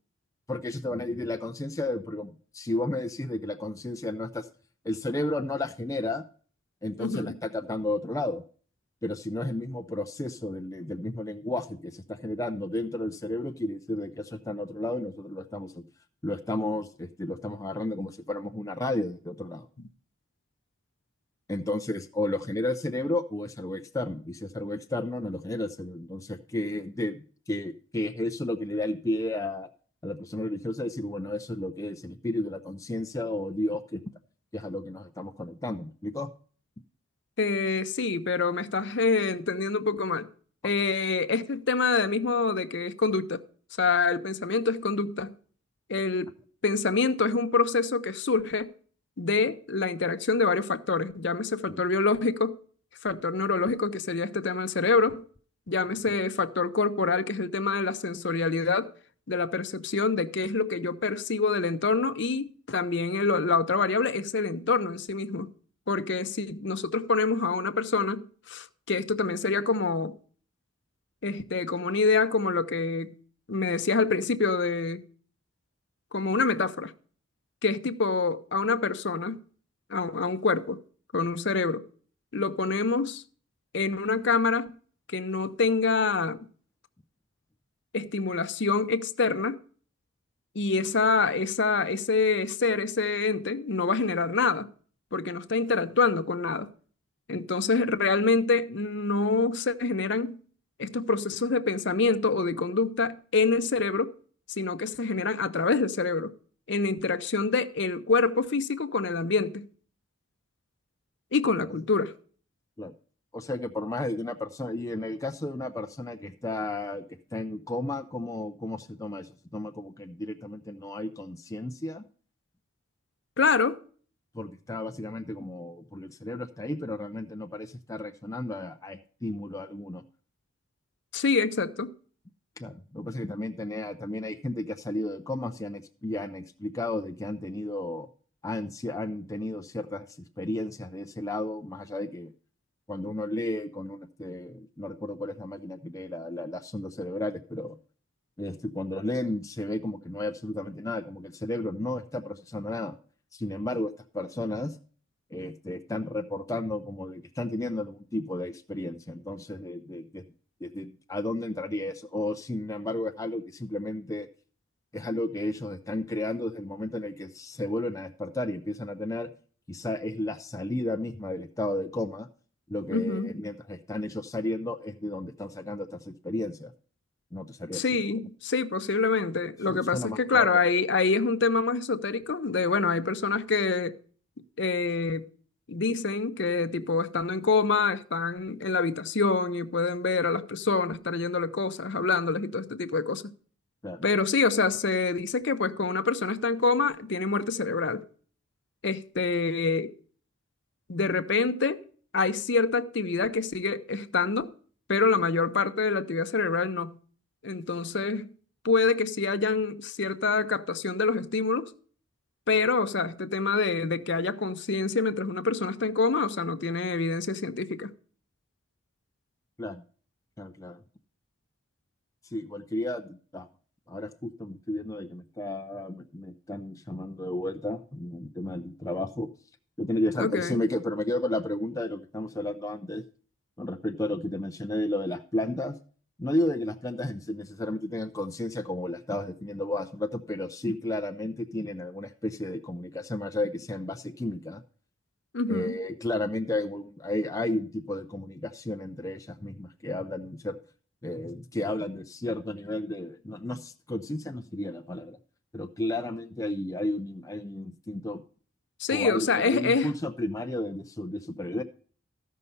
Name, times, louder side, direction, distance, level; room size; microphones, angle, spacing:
voice 1, 0.5-4.5 4.8-6.2 6.8-8.4 9.0-15.8 16.2-19.7 21.5-29.7 30.0-34.2 34.5-36.3 51.7-51.8 111.6-111.8 112.8-112.9 113.3-117.0 117.3-122.0 124.3-130.0 132.6-138.1 138.4-142.3 142.9-147.8 148.4-153.0 153.3-154.8 155.3-160.2 160.6-164.3 164.9-169.3 169.7-172.3 172.7-176.7 177.3-177.9 178.2-178.3 179.7-180.5 193.8-194.1 219.6-219.8 220.4-220.8 222.2-223.5 223.9-229.3 229.8-233.0 233.6-235.8 236.2-244.6 245.5-250.6 251.0-255.2 255.5-258.2 258.9-261.6, left 1 dB, 15° left, 0.4 m, -33 dB
voice 2, 7.0-7.3 37.4-40.3 40.6-43.4 43.8-45.4 45.9-46.3 46.6-48.7 49.2-52.6 53.0-55.3 55.7-58.9 59.3-65.5 65.9-70.2 71.2-73.2 73.5-75.0 76.1-76.9 77.6-79.4 79.9-80.8 81.1-81.8 82.3-83.2 83.7-84.8 85.1-86.4 87.9-89.6 90.5-94.7 95.1-96.7 97.3-100.4 100.8-104.1 104.6-106.3 106.7-109.7 111.3-112.1 123.4-123.8 131.1-131.9 172.9-173.3 177.7-184.0 184.6-185.3 185.7-193.3 194.0-198.0 198.8-199.9 200.9-201.8 202.1-204.5 204.9-207.0 207.4-208.3 208.6-211.7 212.5-217.9 230.2-230.6 245.3-245.7 258.8-259.9, left 4 dB, 55° left, 0.6 m, -26 dB
14.0 x 5.5 x 5.5 m
head